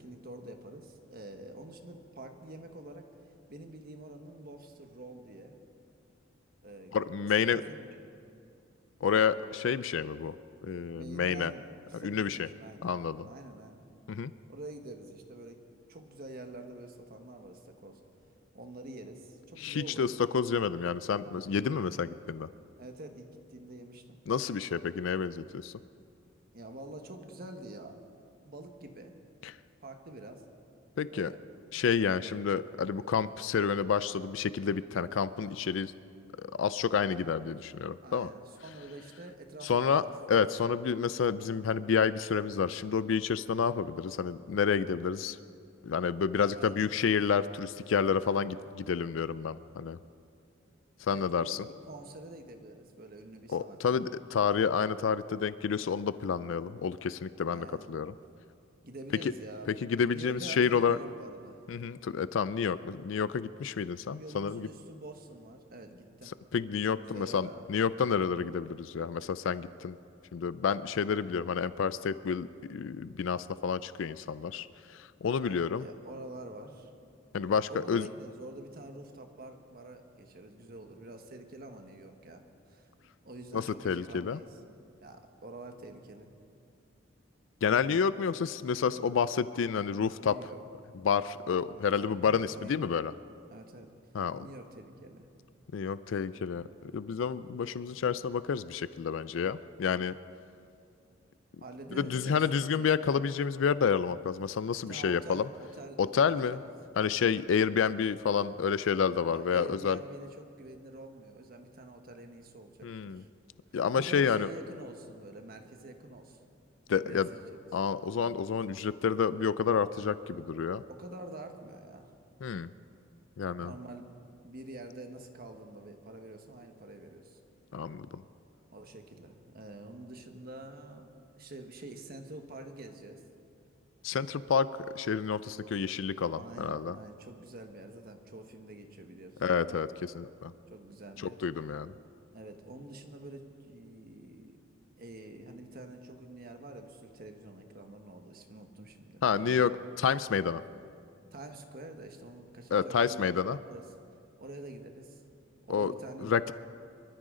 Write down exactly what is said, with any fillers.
birlikte orada yaparız. Ee, onun dışında farklı yemek olarak benim bildiğim oranın lobster roll diye. E, Maine oraya şey bir şey mi bu? Ee, Maine. Ünlü bir şey. Aynen. Anladım. Aynen. Hı hı. Oraya gideriz işte böyle çok güzel yerlerde böyle satanlar var ıstakoz. Onları yeriz. Çok hiç de ıstakoz yemedim yani. Sen yedin mi mesela gittiğinde? Evet evet ilk gittiğimde yemiştim. Nasıl bir şey peki? Neye benzetiyorsun? Ya vallahi çok güzeldi ya. Balık gibi. Farklı biraz. Peki şey yani şimdi hani bu kamp serüveni başladı bir şekilde bitti. Yani kampın içeriği az çok aynı gider diye düşünüyorum. Aynen. Tamam. Sonra da işte Sonra evet sonra bir mesela bizim hani bir ay bir süremiz var. Şimdi o bir içerisinde ne yapabiliriz? Hani nereye gidebiliriz? Yani böyle birazcık da büyük şehirler, turistik yerlere falan gidelim diyorum ben. Hani sen ne dersin? Konsere de gidebiliriz böyle ünlü bir o, sanatçı. Tabii tarihi aynı tarihte denk geliyorsa onu da planlayalım. Olur kesinlikle ben de katılıyorum. Gidebiliriz peki, ya. Peki gidebileceğimiz New şehir olarak... Hı hı, e, tamam New York. New York'a gitmiş miydin sen? Yok, sanırım git. Boston var. Evet gittim. Peki New York'ta mesela New York'ta nerelere gidebiliriz ya? Mesela sen gittin. Şimdi ben şeyleri biliyorum hani Empire State binasına falan çıkıyor insanlar. Onu biliyorum. Oralar var. Yani başka orada öz... Orada bir tane rooftop var. Bara geçeriz. Güzel olur. Biraz tehlikeli ama New York ya. O yüzden nasıl tehlikeli? Ya oralar tehlikeli. Genel New York mu yoksa mesela o bahsettiğin hani rooftop bar e, herhalde bu barın ismi değil mi böyle? Evet evet. Ha. New York tehlikeli. New York tehlikeli. Ya biz ama başımızın içerisine bakarız bir şekilde bence ya. Yani bir de düz, hani düzgün bir yer kalabileceğimiz bir yer de ayarlamak lazım. Mesela nasıl bir şey yapalım? Otel, otel mi? Hani şey Airbnb falan öyle şeyler de var veya Airbnb özel. Airbnb'de çok güvenilir olmuyor. O yüzden bir tane otel en iyisi olacak. Hmm. Ya ama şey yani. Yakın olsun böyle merkeze yakın olsun. De, ya, aa, o zaman o zaman ücretleri de bir o kadar artacak gibi duruyor. O kadar da artmıyor ya. Hmm. Yani. Normal bir yerde nasıl kaldığında bir para veriyorsan aynı parayı veriyorsun. Anladım. O şekilde. Ee, onun dışında İşte bir şey Central Park'ı gezeceğiz. Central Park şehrin ortasındaki o yeşillik alan aynen, herhalde. Aynen. Çok güzel bir yer zaten çoğu filmde geçiyor biliyorsun. Evet evet kesinlikle. Çok güzel. Çok duydum yani. Evet onun dışında böyle e, hani bir tane çok ünlü yer var ya bir sürü televizyon ekranlarının olduğu ismini unuttum şimdi. Ha New York Times Meydanı. Times Square da işte onun kaçak. Evet Times Meydanı. Oraya da gideriz. O rek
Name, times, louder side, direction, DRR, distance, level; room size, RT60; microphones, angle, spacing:
voice 1, 0.0-3.1 3.5-5.5 6.6-6.9 7.5-7.9 10.9-12.9 13.3-13.8 14.5-15.6 15.9-18.0 18.5-20.0 22.8-24.2 26.5-27.9 28.4-29.1 29.8-30.4 31.1-31.4 38.0-40.1 46.3-46.8 51.1-54.1 57.5-57.8 58.8-59.7 60.0-61.6 64.1-66.3 67.0-67.7 75.4-76.9 77.7-82.9 83.2-84.7 85.0-86.3 90.2-90.6 91.7-92.9 93.5-93.9 94.3-95.3 97.4-97.6 101.6-102.9 104.9-106.7 109.3-113.3 113.9-116.4 116.9-117.2 120.9-122.1 123.6-124.2 124.4-127.4 128.7-131.1 131.4-133.2 136.3-139.4 140.7-141.4 142.3-144.6 145.0-149.7 151.3-153.3 153.6-153.8 154.4-155.2 155.7-156.3, right 2 dB, 50° right, 5 dB, 1.3 m, -47 dB
voice 2, 6.9-7.6 9.0-10.3 10.6-11.5 12.0-12.5 12.8-13.3 14.1-14.3 19.6-22.5 24.3-25.7 29.4-29.5 31.0-31.3 31.7-35.9 36.4-38.3 39.6-40.0 40.3-45.4 45.8-50.0 51.1-51.7 53.5-58.1 59.8-61.0 61.7-64.7 66.5-70.0 70.3-74.7 75.2-75.8 77.3-78.1 83.5-84.4 87.6-90.3 91.0-93.1 94.1-94.5 95.7-96.7 96.9-100.2 101.9-105.5 106.0-106.6 107.0-110.0 112.8-113.2 113.7-114.5 116.9-117.3 117.7-120.8 122.4-122.7 123.4-123.7 127.7-128.2 134.0-134.7 135.0-137.0 139.4-140.5 141.4-141.9 149.2-149.7 150.0-150.6 152.7-153.6 155.7-155.9 156.2-156.5, left 6 dB, 75° left, 15 dB, 0.4 m, -29 dB
25.0 x 13.5 x 3.8 m, 2.4 s
head